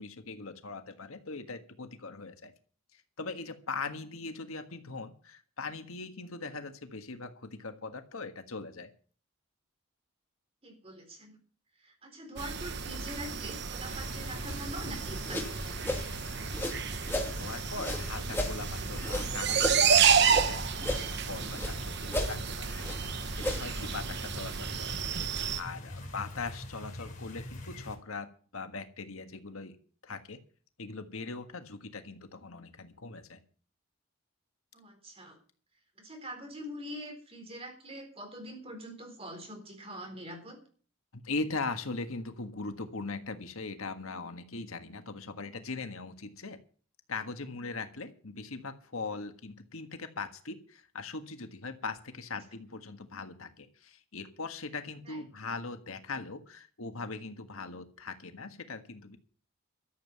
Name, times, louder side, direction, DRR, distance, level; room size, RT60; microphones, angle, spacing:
voice 1, 0.0-2.5 2.9-8.9 17.3-22.8 23.5-29.8 30.0-30.4 30.8-33.4 41.1-46.6 47.1-59.2, left 3 dB, 80° left, 8 dB, 1.6 m, -40 dB
voice 2, 10.6-11.4 11.8-15.9 34.7-35.4 36.0-40.6 55.1-55.2, equal, 25° right, 4 dB, 4.0 m, -44 dB
sound 1, 12.4-25.6, right 6 dB, 50° right, 1.0 m, -30 dB
sound 2, 13.8-28.0, left 1 dB, 35° left, 3.4 m, -44 dB
sound 3, 15.1-17.3 17.7-20.5 20.8-21.8 22.1-23.9, left 1 dB, 10° left, 2.1 m, -35 dB
13.5 x 7.6 x 8.4 m, 0.42 s
head